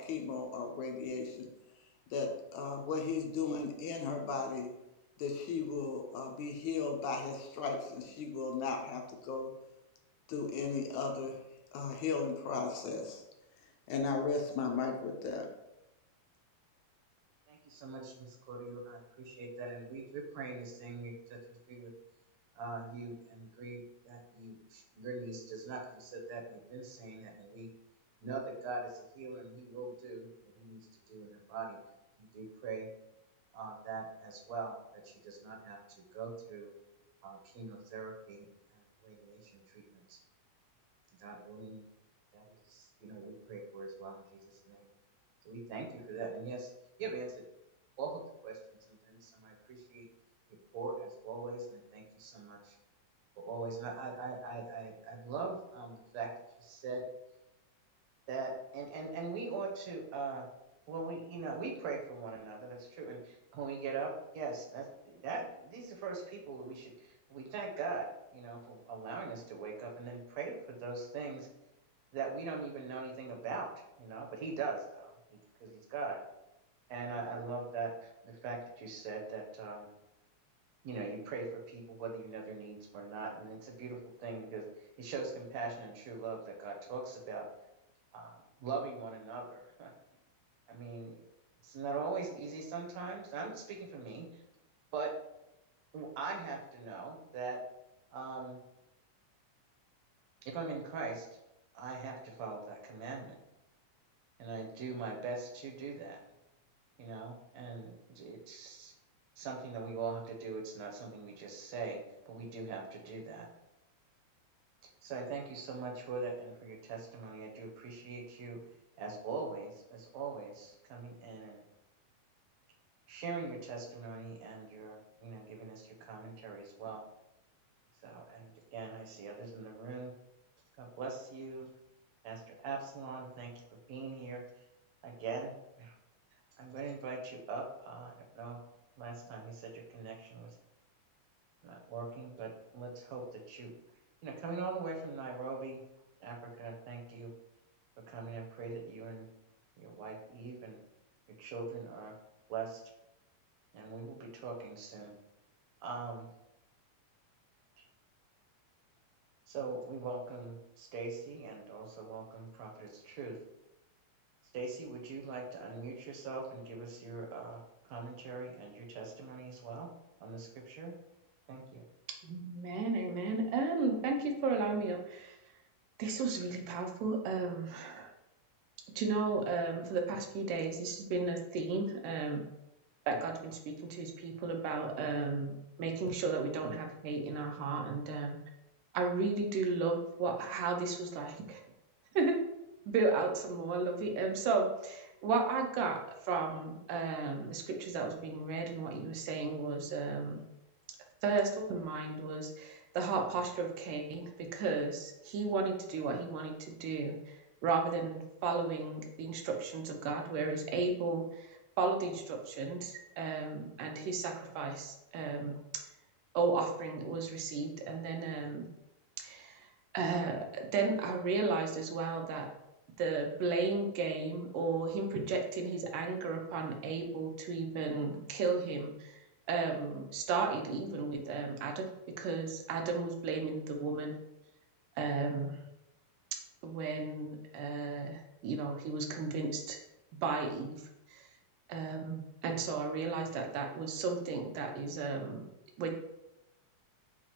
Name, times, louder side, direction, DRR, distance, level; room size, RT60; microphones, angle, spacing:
voice 1, 0.0-1.5 2.1-4.7 5.2-9.5 10.3-11.4 11.7-13.2 13.9-15.5, left 5 dB, 75° left, 3 dB, 1.8 m, -36 dB
voice 2, 17.5-21.4 21.7-21.9 22.6-27.7 28.2-30.3 30.5-30.8 31.1-31.8 32.2-32.9 33.5-35.8 36.1-36.7 37.2-38.5 38.7-40.2 41.2-41.8 42.3-44.9 45.4-46.7 47.0-47.4 48.0-48.6 48.9-50.1 50.7-52.7 53.4-56.3 56.6-57.0 58.3-60.4 60.9-71.5 72.1-73.7 74.0-76.2 76.9-79.9 80.8-87.4 88.1-89.9 90.7-91.2 91.6-94.4 94.9-95.1 95.9-97.6 98.1-98.6 100.4-101.3 101.7-103.4 104.4-106.2 107.0-108.9 109.4-112.0 112.3-113.5 115.0-118.6 119.0-121.6 123.1-127.0 128.0-130.1 130.8-131.7 132.2-133.5 133.9-134.4 135.0-135.5 135.8-135.9 136.6-138.6 139.0-140.5 141.6-143.7 144.2-145.8 146.2-147.3 148.1-149.3 149.8-150.8 151.4-152.1 152.5-152.8 153.7-155.2 155.8-156.3 159.5-163.4 164.5-169.9 170.2-170.9 171.5-171.8, right 4 dB, 70° right, 0 dB, 1.7 m, -42 dB
voice 3, 172.2-175.4 176.0-178.1 179.0-182.4 183.1-188.4 188.9-191.6 192.2-192.4 192.9-196.0 196.2-200.4 201.2-215.6 216.3-218.7 219.2-219.7 219.9-222.5 223.0-229.2 229.5-231.9 232.2-234.2 235.0-235.6 236.6-239.8 240.2-240.8 241.1-241.3 241.7-245.5 245.8-245.9, right 4 dB, 90° right, 3 dB, 2.1 m, -34 dB
7.2 x 2.4 x 2.9 m, 0.89 s
omnidirectional pair, 3.6 m